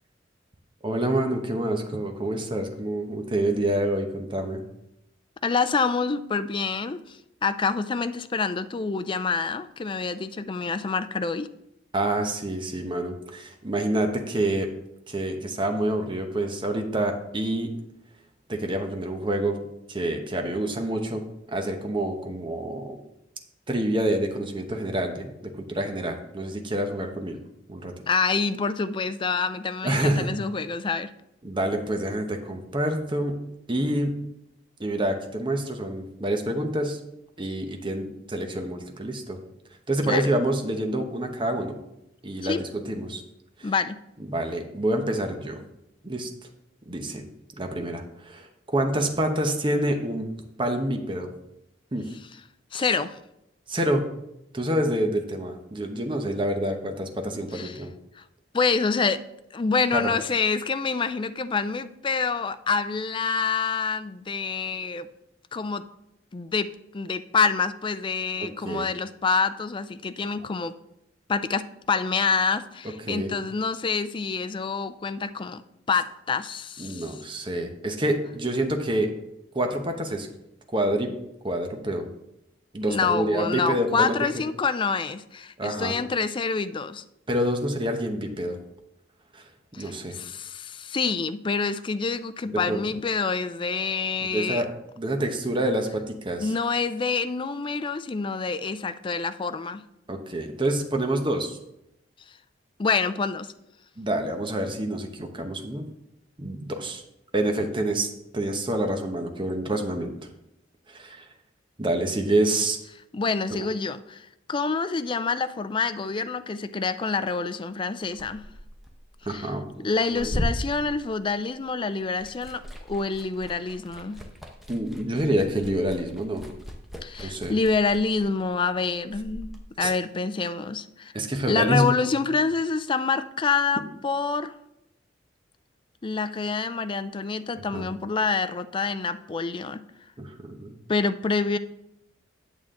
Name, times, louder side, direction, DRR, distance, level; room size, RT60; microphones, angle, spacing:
voice 1, 0.8-4.6 11.9-14.7 15.1-17.7 18.5-19.6 19.9-21.2 21.5-23.0 23.7-27.4 27.7-27.9 29.8-30.3 31.4-33.4 33.7-34.2 34.8-37.0 37.4-39.4 39.9-41.8 42.2-43.2 43.6-43.7 44.2-45.6 46.0-46.3 46.9-47.2 47.6-50.3 50.6-51.3 51.9-52.1 53.7-54.1 54.5-57.9 59.9-60.1 68.4-68.9 73.0-73.4 76.8-79.1 79.5-80.3 80.7-81.1 81.4-82.1 82.7-84.3 85.6-86.0 87.3-88.6 89.3-89.4 89.7-90.2 92.5-92.8 94.2-94.7 95.0-96.5 100.1-101.6 104.0-105.9 106.4-107.0 107.3-108.1 108.3-110.1 110.9-111.3 111.8-112.8 113.5-113.7 119.2-119.6 124.7-126.5 127.2-127.6 129.8-129.9 131.1-132.0 137.7-137.9 140.2-140.8, right 1 dB, 25° right, 4 dB, 1.0 m, -27 dB
voice 2, 5.4-7.0 7.4-11.5 28.1-31.1 40.1-40.2 42.4-42.6 43.6-44.0 52.7-53.1 57.5-57.8 58.5-59.2 59.5-65.1 65.5-65.9 66.3-66.7 66.9-70.7 71.3-75.6 75.9-77.2 82.9-87.0 89.7-94.6 96.4-99.8 102.8-103.5 113.1-118.4 119.3-119.5 119.8-122.6 122.9-124.2 127.0-131.1 131.5-134.5 136.0-139.8 140.9-141.6, left 4 dB, 25° left, 12 dB, 0.4 m, -27 dB
Liquid, 118.1-121.7 122.0-129.6, equal, ahead, 0.9 m, -37 dB
9.0 x 7.1 x 3.7 m, 0.84 s
head